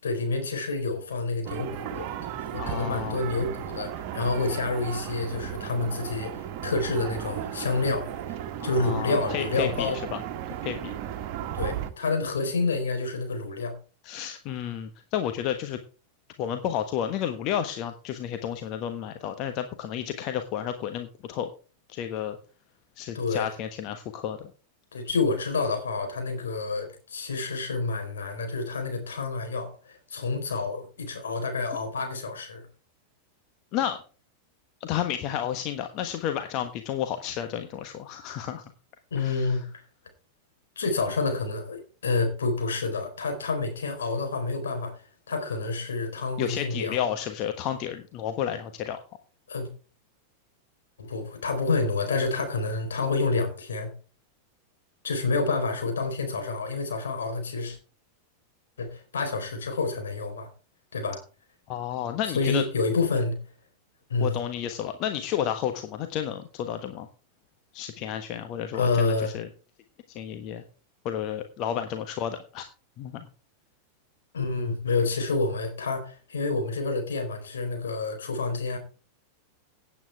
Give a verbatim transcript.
对，里面其实有放那个牛骨，可能蛮多牛骨的，然后会加入一些就是他们自己特制的那种香料，就是卤料，配配比是吧？配比。对，它的核心的应该就是那个卤料。嗯，但我觉得就是我们不好做，那个卤料实际上就是那些东西咱都能买到，但是咱不可能一直开着火让它滚那个骨头，这个是家庭也挺难复刻的。对，据我知道的话，它那个其实是蛮难的，就是它那个汤啊要从早一直熬，大概要熬八个小时。那他每天还熬新的，那是不是晚上比中午好吃啊？照你这么说。嗯，最早上的可能呃不不是的，他他每天熬的话没有办法，他可能是汤有些底料是不是有汤底挪过来然后接着熬？呃不，他不会挪，但是他可能他会用两天，就是没有办法说当天早上熬，因为早上熬的其实是八小时之后才能用嘛，对吧？哦，那你觉得有一部分，我懂你意思了。那你去过他后厨吗？他真能做到这么食品安全，或者说真的就是兢兢业业，或者老板这么说的？嗯，没有。其实我们他，因为我们这边的店嘛，其实那个厨房间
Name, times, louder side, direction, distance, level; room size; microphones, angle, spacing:
voice 1, 0.0-2.1 2.5-10.0 11.5-13.7 23.1-23.5 24.9-32.6 39.1-39.7 40.8-44.9 45.3-47.0 49.5-49.7 51.0-53.9 55.0-57.8 58.8-60.5 60.9-61.2 62.3-63.4 64.1-64.4 68.7-69.3 74.3-78.8, left 3 dB, 65° left, 4.3 m, -28 dB
sound 1, 1.4-11.9, right 10 dB, 45° right, 1.6 m, -35 dB
voice 2, 2.6-3.2 8.6-10.2 10.6-11.0 14.0-15.8 16.4-21.5 21.9-22.4 23.0-24.5 33.7-34.0 34.8-38.6 39.2-39.6 46.4-49.0 61.7-62.6 64.2-67.1 67.7-69.5 70.1-70.6 71.0-72.6 73.0-73.3, left 10 dB, 40° left, 1.3 m, -31 dB
17.0 x 8.7 x 3.5 m
figure-of-eight pair, 90°, 0 cm